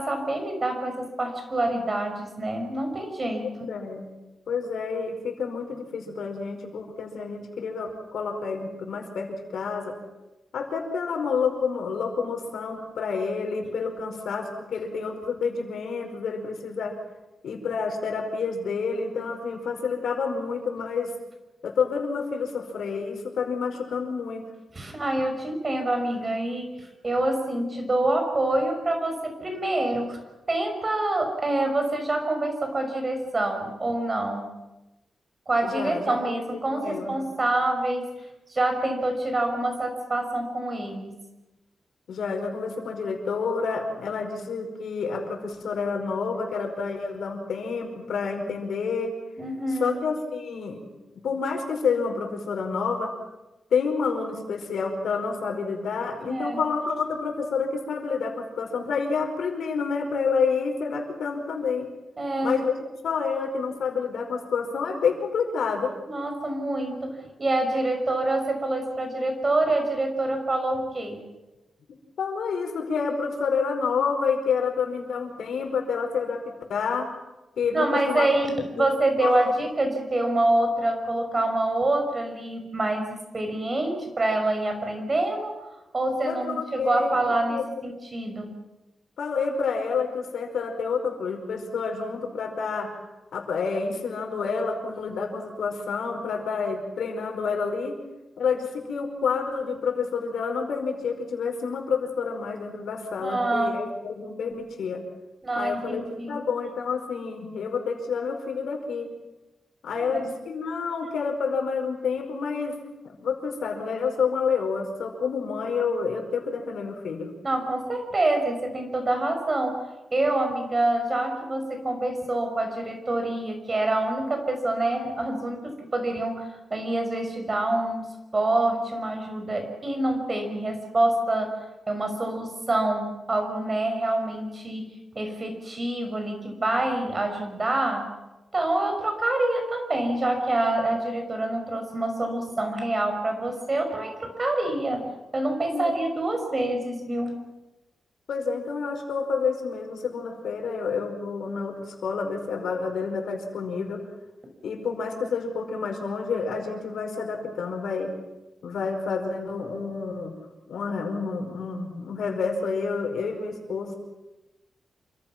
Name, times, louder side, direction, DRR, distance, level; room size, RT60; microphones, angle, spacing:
voice 1, 0.0-3.7 24.7-30.2 30.5-34.5 35.5-38.0 38.5-41.2 49.4-50.0 56.2-56.6 62.2-62.6 66.1-71.3 77.7-85.6 85.9-88.5 103.2-103.8 105.4-106.4 109.9-110.3 117.4-119.8 120.1-128.1 128.3-138.1 138.5-147.4, right 2 dB, 30° right, 5 dB, 5.6 m, -26 dB
voice 2, 3.7-4.1 4.5-9.9 10.5-16.9 17.4-21.1 21.6-24.4 35.6-36.2 36.7-37.2 42.1-49.1 49.7-50.8 51.2-53.1 53.7-61.9 62.4-62.7 63.0-65.9 72.2-77.1 77.6-78.3 78.8-78.9 79.2-79.4 86.2-87.2 87.5-87.6 89.2-92.9 93.3-97.9 98.4-105.0 105.5-106.0 106.3-109.1 109.8-112.7 113.0-117.3 145.7-145.9 148.3-154.0 154.6-158.1 158.6-160.3 160.7-163.9, left 5 dB, 80° left, 4 dB, 5.1 m, -29 dB
28.5 x 25.5 x 6.1 m, 1.0 s
wide cardioid pair, 125°, 0 cm